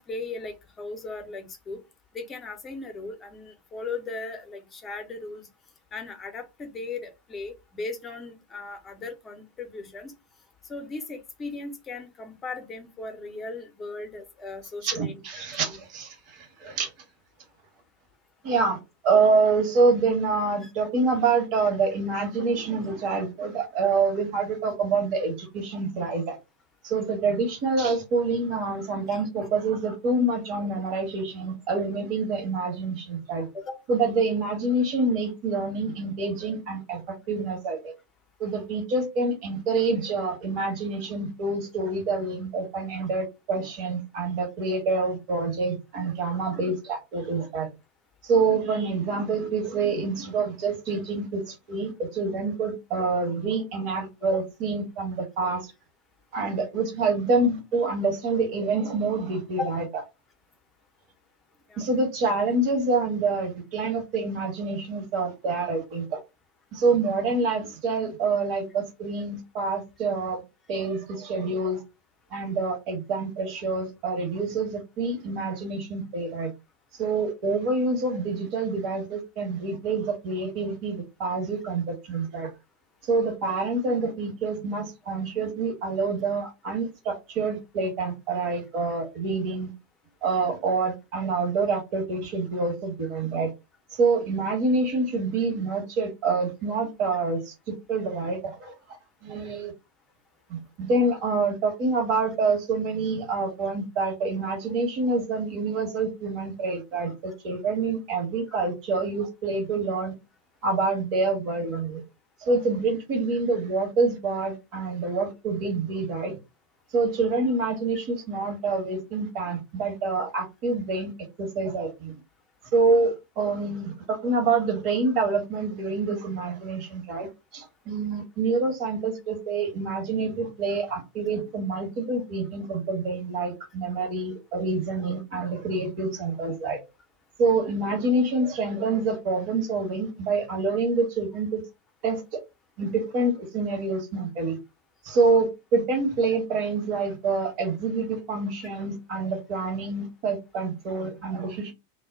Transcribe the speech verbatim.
play a like house or like school, they can assign a role and follow the like shared rules and adapt their play based on uh, other contributions. So this experience can compare them for real world uh, social interaction. Yeah. Uh, so then, uh, talking about uh, the imagination of the childhood, uh, we have to talk about the education side. So the traditional uh, schooling uh, sometimes focuses uh, too much on memorization, uh, limiting the imagination side. So that the imagination makes learning engaging and effectiveness, I think. So the teachers can encourage uh, imagination through storytelling, open-ended questions, and uh, creative projects and drama-based activities. That so, for an example, if we say instead of just teaching history, the children could uh, reenact a scene from the past, and which help them to understand the events more deeply, right? Yeah. So the challenges and the decline of the imagination is out there, I think. So modern lifestyle, uh, like the screens, fast uh, paced schedules, and uh, exam pressures, uh, reduces the free imagination play, right? So overuse of digital devices can replace the creativity with passive consumption, right? So the parents and the teachers must consciously allow the unstructured playtime, like uh, reading, uh, or an outdoor activity should be also given, right? So imagination should be nurtured, uh, not uh, stifled, right? Mm, then uh, talking about uh, so many uh, points that imagination is a universal human trait, right? So children in every culture use play to learn about their world only. So it's a bridge between the what is what and the what could it be, right? So children imagination is not uh, wasting time, but uh, active brain exercise, I think. So um, talking about the brain development during this imagination, right? Mm, neuroscientists say imaginative play activates the multiple regions of the brain like memory, reasoning, and the creative centers. Like so, imagination strengthens the problem solving by allowing the children to test different scenarios mentally. So, pretend play trains like uh, executive functions and the planning, self control, and decision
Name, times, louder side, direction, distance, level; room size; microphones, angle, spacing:
voice 1, 0.0-1.8 2.1-5.5 5.9-10.1 10.7-15.2 15.6-15.8 20.6-20.7 29.1-29.2 33.5-33.8 54.3-54.4 59.6-59.7 61.7-61.8, left 3 dB, 20° left, 0.6 m, -37 dB
voice 2, 14.8-16.9 18.4-26.4 26.8-33.5 33.9-37.9 38.4-47.7 48.2-55.7 56.3-59.8 61.8-66.2 66.7-70.4 70.7-71.8 72.3-76.5 77.0-82.5 83.1-89.7 90.2-93.5 93.9-99.0 99.2-99.7 100.5-110.1 110.6-112.0 112.4-116.4 116.9-121.1 121.4-122.1 122.7-136.8 137.4-141.6 142.0-142.2 142.8-144.6 145.0-151.7, right 3 dB, 40° right, 0.9 m, -27 dB
2.1 x 2.0 x 3.5 m
figure-of-eight pair, 90°, 0 cm